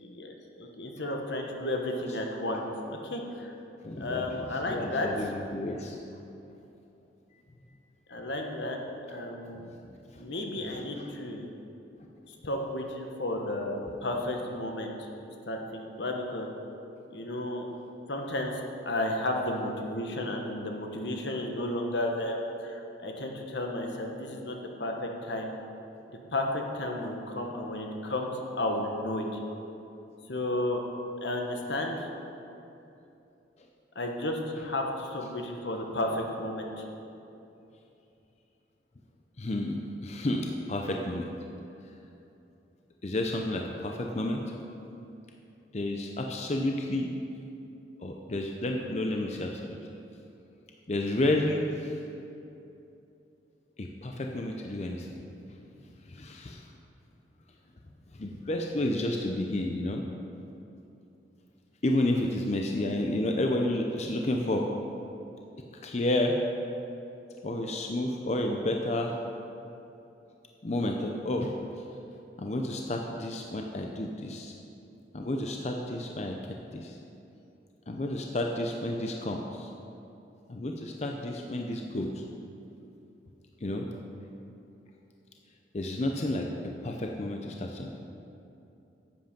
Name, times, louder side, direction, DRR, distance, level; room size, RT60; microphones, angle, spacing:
voice 1, 0.0-3.5 4.0-5.1 8.1-8.8 9.1-9.7 10.2-11.5 12.3-14.9 15.5-16.5 17.1-17.7 18.1-25.5 26.3-29.4 30.3-30.8 31.2-32.1 33.9-36.8, left 1 dB, 75° left, 2 dB, 1.3 m, -33 dB
voice 2, 3.8-6.0 10.1-10.2 39.4-41.3 43.0-44.4 45.7-47.1 48.0-49.8 50.9-52.0 53.8-55.1 56.1-56.7 58.1-60.0 61.8-64.7 65.7-66.4 67.4-69.2 70.6-71.5 72.4-74.5 75.1-76.4 76.7-77.0 77.9-79.7 80.5-82.2 83.6-83.9 85.7-86.5 86.8-87.9, left 1 dB, 40° left, 2 dB, 0.6 m, -31 dB
10.5 x 8.2 x 5.2 m, 2.8 s
head